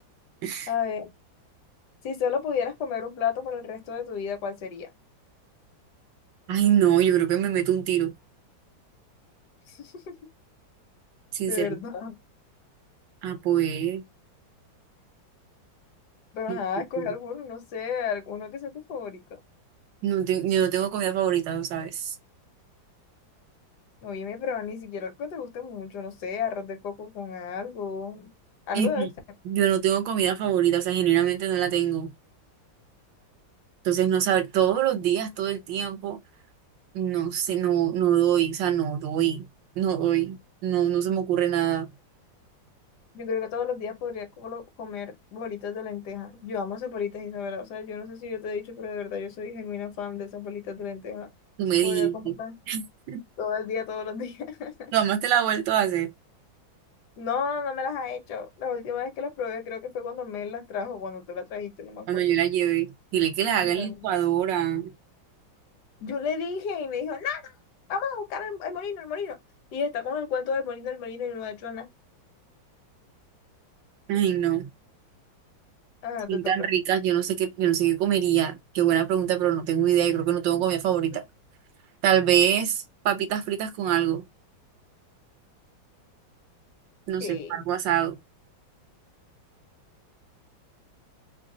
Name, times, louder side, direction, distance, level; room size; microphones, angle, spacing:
voice 1, 0.7-1.1 2.0-4.9 9.7-10.2 11.5-12.1 16.3-19.4 24.0-28.3 28.7-29.1 43.1-51.3 51.8-52.5 53.4-54.9 57.2-62.3 63.6-64.1 66.0-67.5 67.9-69.4 69.7-71.9 76.0-76.7 80.5-80.6 87.2-87.6, left 6 dB, 65° left, 1.3 m, -32 dB
voice 2, 6.5-8.1 11.3-11.8 13.2-14.0 16.5-16.6 17.0-17.1 20.0-22.1 28.7-29.1 29.5-32.1 33.8-36.2 36.9-39.5 39.8-41.9 51.6-52.3 52.7-53.2 54.9-56.1 62.1-64.9 74.1-74.7 76.3-81.2 82.0-84.2 87.1-88.2, right 10 dB, 75° right, 1.3 m, -24 dB
3.2 x 2.3 x 3.7 m
omnidirectional pair, 2.1 m